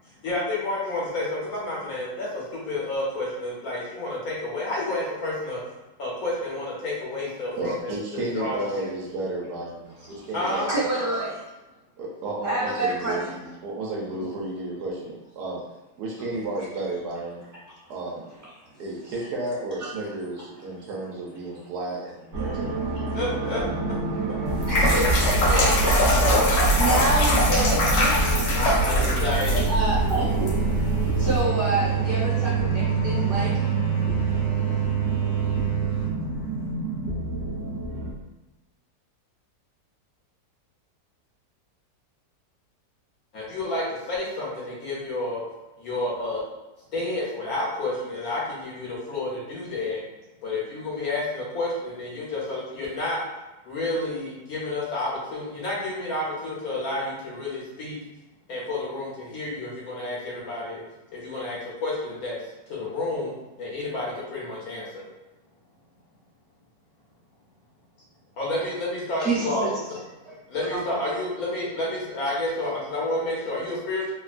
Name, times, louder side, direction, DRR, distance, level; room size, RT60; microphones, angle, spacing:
voice 1, 0.2-5.6 6.0-9.5 10.3-10.7 23.1-23.6 28.5-29.6 43.3-45.4 45.8-46.4 46.9-50.0 50.4-53.2 53.7-58.0 58.5-60.8 61.2-62.4 62.7-63.3 63.6-65.0 68.4-69.7 70.5-74.1, left 2 dB, 65° left, -5 dB, 1.1 m, -30 dB
voice 2, 7.5-11.2 12.0-13.3 13.6-15.6 16.0-17.4 17.9-18.2 18.8-22.8, right 2 dB, 70° right, -3 dB, 1.1 m, -32 dB
voice 3, 10.7-11.3 12.4-13.4 22.9-23.0 24.7-28.5 28.7-29.1 29.7-30.5 31.2-33.5 69.2-69.7 70.2-70.4 70.7-70.9, right 2 dB, 30° right, -10 dB, 1.3 m, -28 dB
industrial sky, 22.3-38.1, right 1 dB, 50° right, 0.9 m, -30 dB
sound 1, 24.5-31.4, equal, 90° left, 1.3 m, -22 dB
sound 2, 28.5-36.2, right 10 dB, ahead, 0.6 m, -27 dB
3.3 x 2.2 x 2.4 m, 1.0 s
omnidirectional pair, 1.8 m